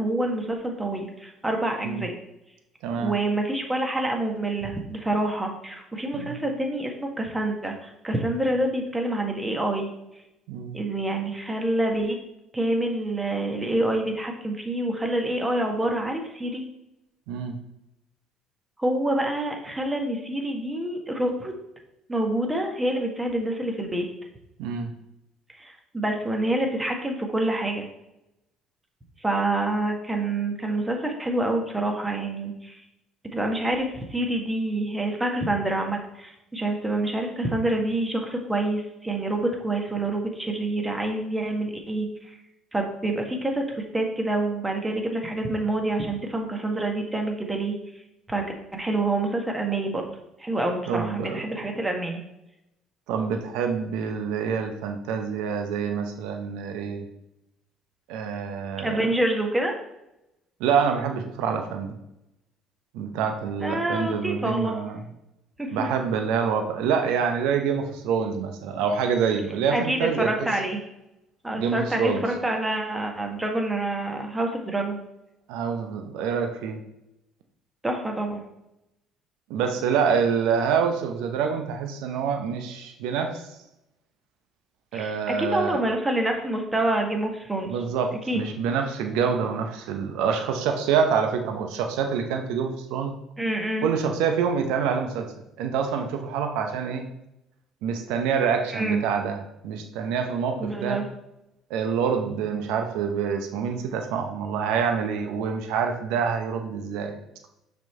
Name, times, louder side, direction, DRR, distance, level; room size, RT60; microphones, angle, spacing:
voice 1, 0.0-2.1 3.0-9.9 10.7-12.2 12.5-16.6 18.8-21.5 22.1-24.0 25.6-27.8 29.2-32.8 33.3-42.4 42.7-47.7 48.3-48.4 48.7-50.0 50.4-52.2 58.8-59.7 63.6-64.8 65.6-65.8 69.7-70.8 71.4-75.0 77.8-78.4 84.9-87.8 88.3-88.4 93.4-93.9 98.7-99.0 100.6-101.0, right 1 dB, 15° right, 2 dB, 1.4 m, -27 dB
voice 2, 24.6-24.9 50.9-51.7 53.1-57.1 58.1-59.1 60.6-62.0 62.9-65.0 65.7-70.5 71.6-72.2 75.5-76.8 79.5-83.4 84.9-85.8 87.7-93.1 93.8-95.3 95.6-97.0 97.8-101.0 101.7-107.2, right 6 dB, 75° right, 5 dB, 0.7 m, -26 dB
5.9 x 3.7 x 4.3 m, 0.86 s
hypercardioid pair, 65°, 0 cm